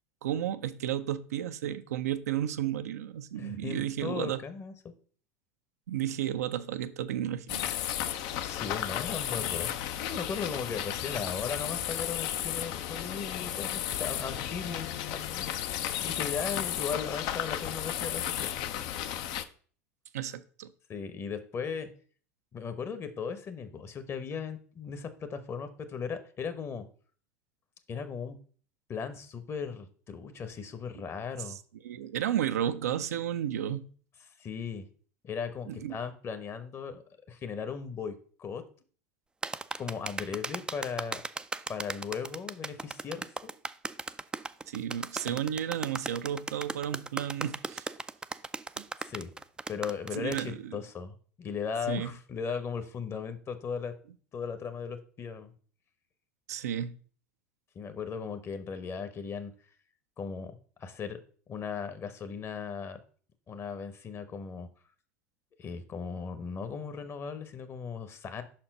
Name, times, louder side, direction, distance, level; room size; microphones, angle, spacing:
voice 1, 0.2-4.4 5.9-7.6 20.1-20.7 31.8-33.9 35.7-36.0 44.7-47.9 48.8-48.9 50.1-50.8 51.9-52.1 56.5-56.9, right 10 dB, 75° right, 0.5 m, -33 dB
voice 2, 3.4-4.9 8.4-18.8 20.9-21.9 22.5-26.9 27.9-28.4 28.9-31.6 34.4-34.9 35.2-38.6 39.8-41.2 41.7-43.5 49.0-49.3 49.7-53.9 54.3-55.5 57.7-59.5 60.2-61.2 61.5-63.0 63.5-64.7 65.6-68.4, left 6 dB, 30° left, 0.9 m, -37 dB
sound 1, 7.5-19.4, left 11 dB, 55° left, 0.6 m, -34 dB
sound 2, 39.4-50.5, right 3 dB, 10° right, 0.3 m, -37 dB
5.7 x 4.4 x 5.3 m
hypercardioid pair, 80°, 9 cm